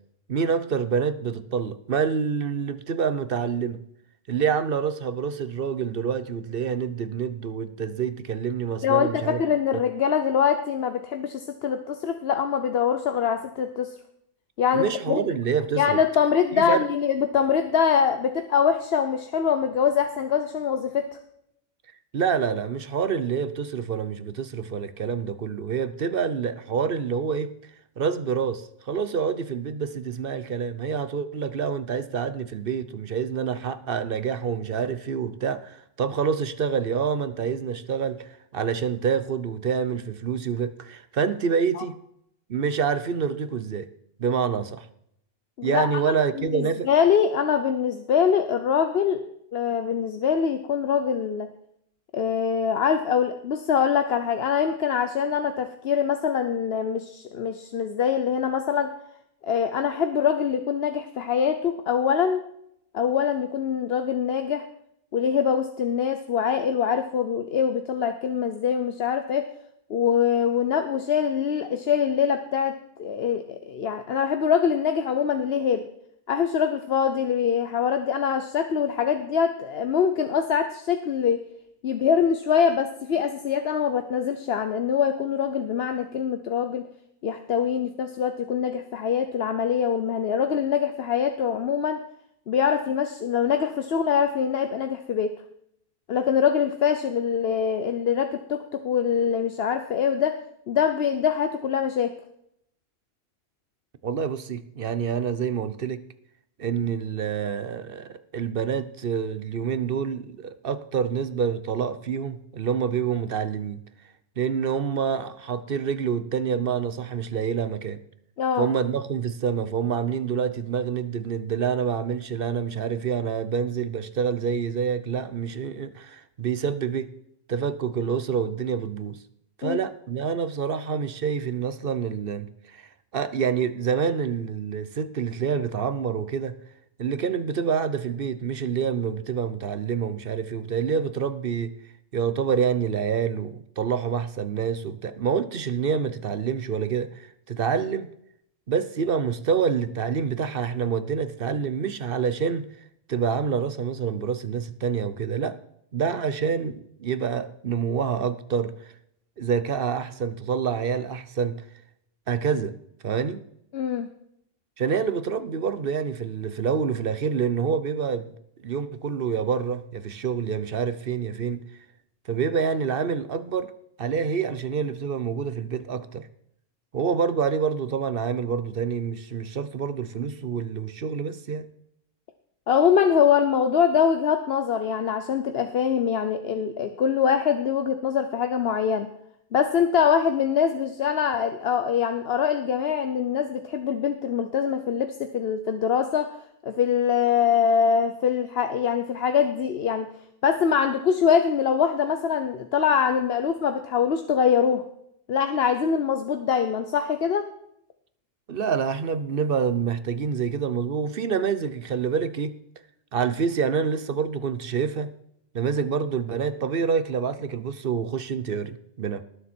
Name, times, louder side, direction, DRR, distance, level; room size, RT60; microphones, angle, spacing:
voice 1, 0.3-3.8 4.3-9.4 9.7-9.8 14.7-16.0 16.5-16.8 22.1-27.5 28.0-41.9 42.5-43.9 44.2-44.9 45.6-46.9 104.0-106.0 106.6-113.8 114.4-118.0 118.6-127.1 127.5-129.2 129.6-132.8 133.1-136.6 137.0-141.7 142.1-148.1 148.7-152.7 153.1-155.6 155.9-158.7 159.4-161.6 162.3-162.7 163.0-163.4 164.8-171.6 172.3-173.7 174.0-176.3 176.9-181.7 208.5-212.5 213.1-215.1 215.5-219.2, right 7 dB, 65° right, 13 dB, 1.0 m, -27 dB
voice 2, 8.8-13.9 14.6-15.2 15.8-21.0 41.7-41.8 45.6-45.9 46.4-51.5 52.1-58.9 59.4-62.4 62.9-64.6 65.1-69.5 69.9-72.7 73.0-75.9 76.3-81.4 81.8-86.8 87.2-92.0 92.5-95.3 96.1-100.4 100.7-102.1 118.4-118.7 129.6-129.8 163.7-164.1 182.7-189.1 189.5-196.3 196.6-200.1 200.4-204.8 205.3-207.5, left 7 dB, 75° left, 8 dB, 1.0 m, -23 dB
19.5 x 6.9 x 4.4 m, 0.73 s
omnidirectional pair, 1.0 m